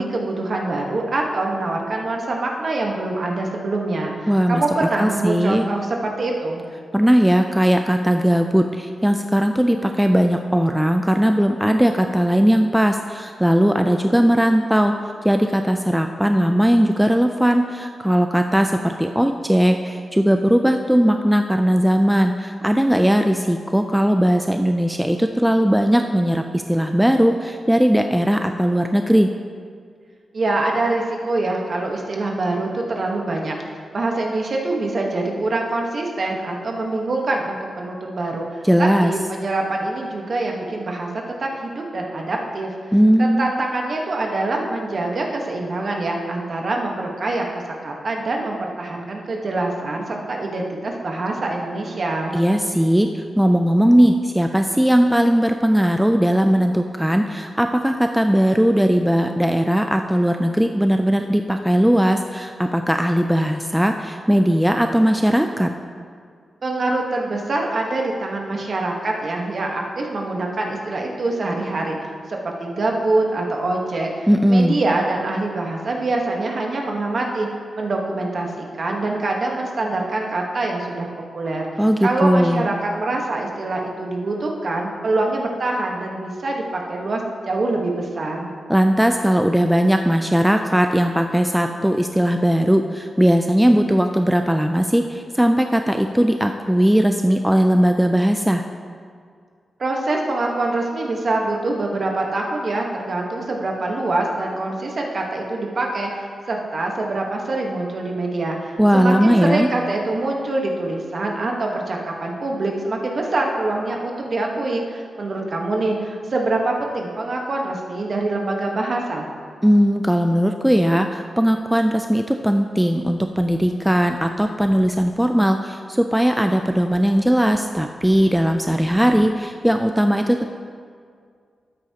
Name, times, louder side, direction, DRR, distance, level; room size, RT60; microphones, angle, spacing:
voice 1, 0.0-6.6 30.3-33.6 33.9-41.1 41.4-42.7 43.2-47.5 47.8-52.3 66.6-77.5 77.7-81.1 81.3-87.2 87.5-88.5 99.8-119.3, right 2 dB, 45° right, 0 dB, 1.2 m, -24 dB
voice 2, 4.3-4.6 5.0-5.7 6.9-14.9 15.2-29.3 38.6-39.1 42.9-43.5 52.3-65.7 74.3-74.8 81.8-82.6 88.7-98.6 108.8-109.7 119.6-130.5, equal, 5° right, 5 dB, 0.3 m, -18 dB
13.0 x 9.3 x 2.9 m, 2.1 s
wide cardioid pair, 155°, 0 cm